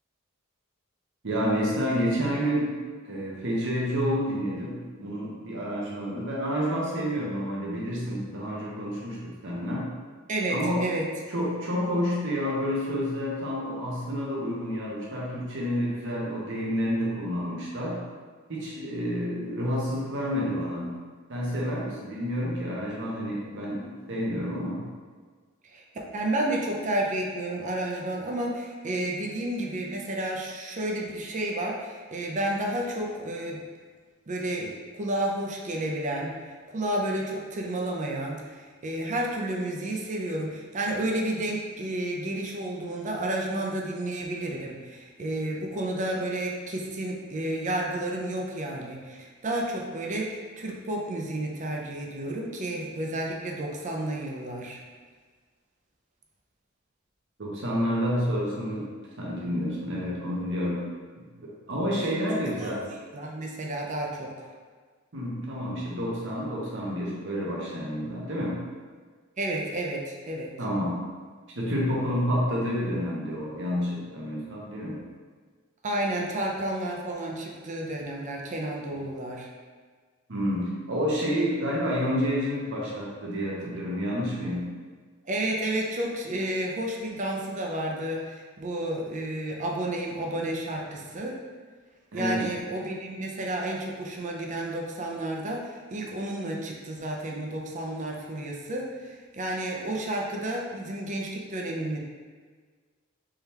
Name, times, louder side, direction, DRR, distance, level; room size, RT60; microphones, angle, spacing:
voice 1, 1.2-2.7 3.0-9.8 10.5-10.8 11.3-18.0 18.5-20.9 21.3-24.7 57.4-58.8 59.2-60.8 61.2-62.8 65.1-68.5 70.6-71.0 71.6-75.0 80.3-84.6 92.1-92.5, equal, 65° right, -5 dB, 1.0 m, -29 dB
voice 2, 10.3-11.0 25.6-25.8 26.1-33.6 34.3-54.8 62.6-62.7 63.1-64.5 69.4-70.5 75.8-79.5 85.3-91.4 92.1-102.0, right 1 dB, 40° right, -1 dB, 0.5 m, -31 dB
3.7 x 3.3 x 2.8 m, 1.5 s
head